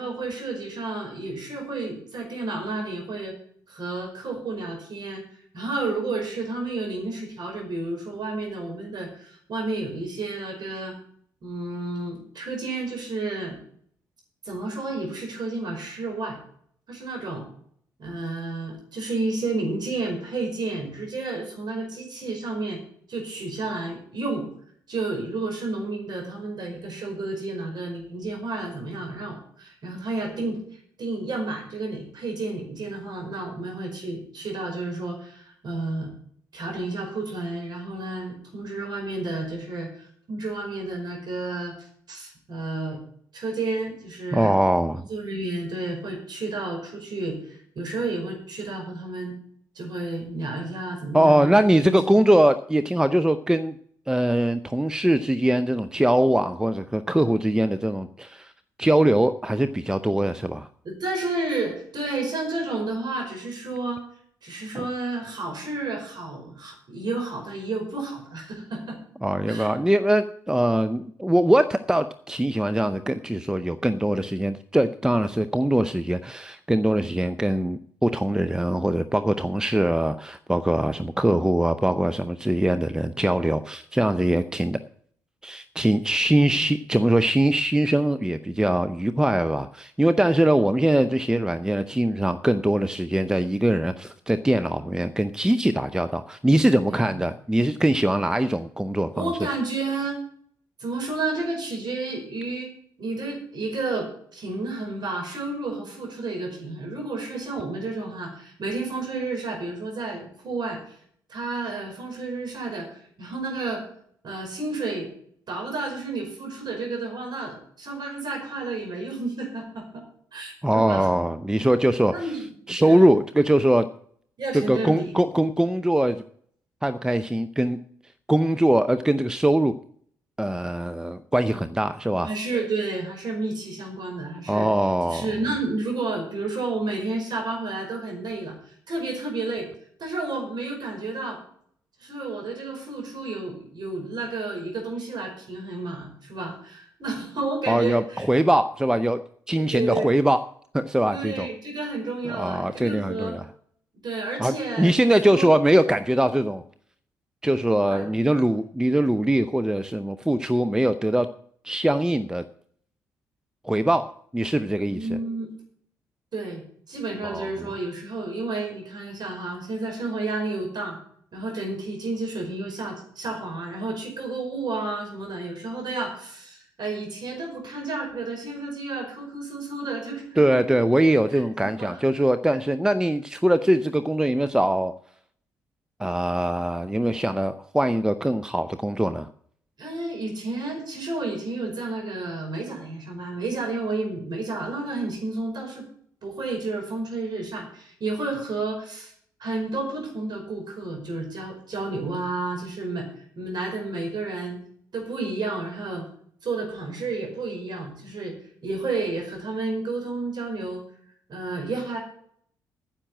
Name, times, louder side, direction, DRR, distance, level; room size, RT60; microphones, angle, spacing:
voice 1, 0.0-3.3 3.7-5.2 5.5-10.9 11.4-13.6 14.5-16.4 16.9-17.5 18.0-22.8 23.1-24.5 24.9-30.6 31.0-36.1 36.5-41.7 42.1-43.0 43.3-44.6 45.1-49.3 49.8-52.0 60.8-64.1 64.4-69.0 69.5-69.7 86.6-86.7 96.8-97.2 99.1-100.2 100.8-110.9 111.3-113.8 114.2-115.1 115.5-120.0 120.3-121.2 122.1-122.4 122.8-123.1 124.4-125.2 132.2-134.7 135.1-138.6 138.9-139.7 140.0-141.4 142.0-148.2 149.6-150.1 151.1-153.3 154.0-154.9 155.2-155.5 157.9-158.1 164.9-165.5 166.3-171.0 171.3-180.6 181.3-182.0 189.8-195.9 196.2-199.1 199.4-203.1 203.4-204.6 204.9-206.1 206.4-208.3 208.6-210.8 211.3-212.0, right 3 dB, 50° right, 1 dB, 5.2 m, -31 dB
voice 2, 44.3-45.0 51.1-53.8 54.1-58.5 58.8-60.7 64.7-64.9 69.2-84.8 85.4-99.3 120.6-122.1 122.7-123.9 124.5-126.2 126.8-127.8 128.3-129.7 130.4-132.3 134.5-135.3 147.7-149.2 149.5-150.4 150.7-151.5 152.2-153.4 154.4-156.6 157.4-161.3 161.6-162.4 163.6-165.1 167.2-167.7 180.4-184.9 186.0-189.3, right 1 dB, 5° right, 11 dB, 0.6 m, -22 dB
9.9 x 7.3 x 8.5 m, 0.62 s
figure-of-eight pair, 40°, 10 cm